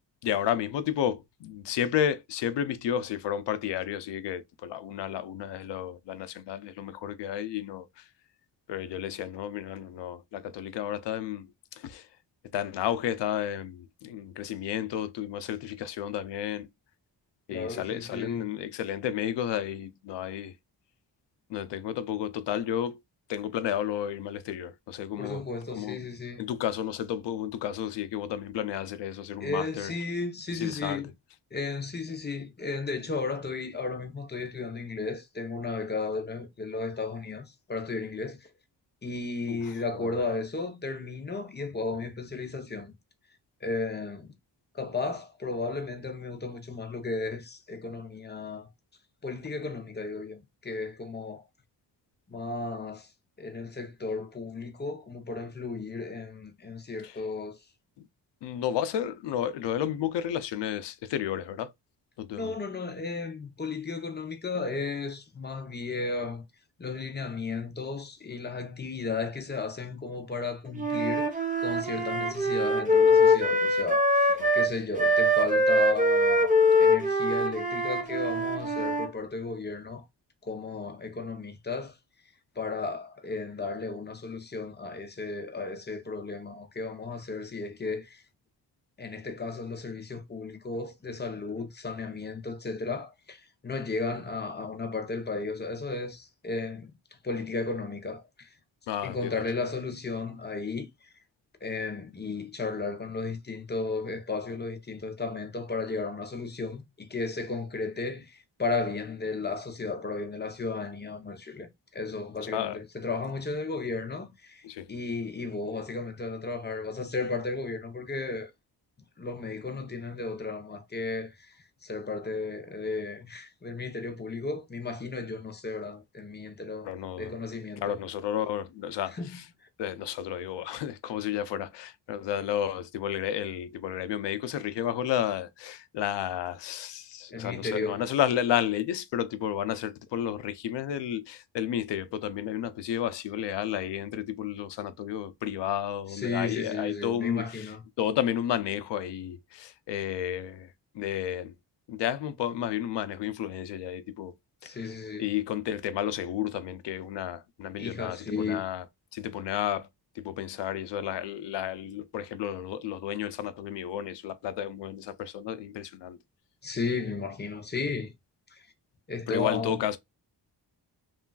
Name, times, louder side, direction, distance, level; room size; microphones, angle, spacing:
voice 1, 0.2-8.0 8.7-11.5 11.7-12.1 12.5-16.7 17.5-20.5 21.5-23.0 23.3-25.4 25.7-26.1 26.4-29.9 30.5-31.0 39.5-39.6 39.9-40.2 57.0-57.2 58.4-61.7 62.2-62.6 74.4-74.5 98.9-99.4 112.4-112.8 114.6-114.9 126.9-127.3 127.8-129.4 129.8-147.7 148.0-151.5 151.9-154.3 154.6-154.9 155.2-158.8 159.1-159.9 160.2-166.2 169.3-170.0, left 10 dB, 85° left, 0.5 m, -32 dB
voice 2, 17.5-18.4 25.2-26.4 29.4-31.1 31.5-38.4 39.0-42.9 43.6-44.3 44.7-48.7 49.2-51.4 52.3-53.1 53.4-57.6 62.3-66.4 66.8-80.0 80.4-81.9 82.6-88.2 89.0-96.9 97.2-98.5 99.0-100.9 101.6-118.5 119.2-121.5 121.8-126.9 127.2-128.0 129.1-129.4 137.3-138.0 146.1-147.8 154.6-155.3 157.8-158.7 166.6-168.1 168.5-168.6 169.1-169.8, left 4 dB, 25° left, 0.7 m, -34 dB
Wind instrument woodwind instrument, 70.7-79.1, left 1 dB, 20° right, 0.7 m, -23 dB
3.1 x 2.3 x 2.3 m
cardioid pair, 100°, 41 cm